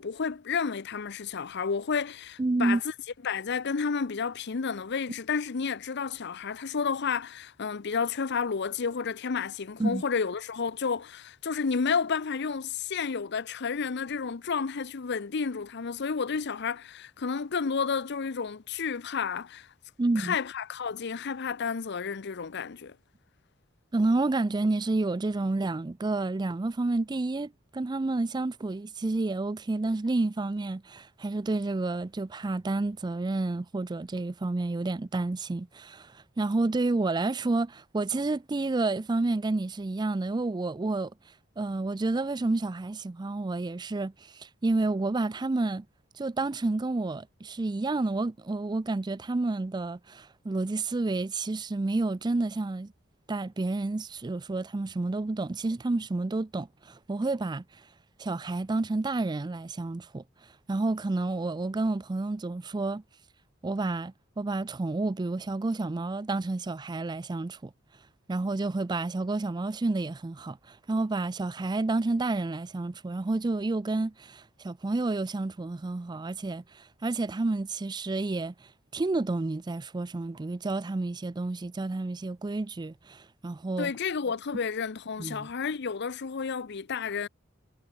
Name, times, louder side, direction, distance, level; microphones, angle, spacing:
voice 1, 0.0-2.9 3.2-19.7 20.2-23.0 83.8-87.3, left 5 dB, 60° left, 0.7 m, -31 dB
voice 2, 2.4-2.8 9.8-10.0 20.0-20.4 23.9-41.1 41.6-45.8 46.2-52.9 53.3-57.6 58.2-60.2 60.7-63.0 63.6-67.7 68.3-83.9 85.2-85.5, right 2 dB, 20° right, 0.4 m, -30 dB
head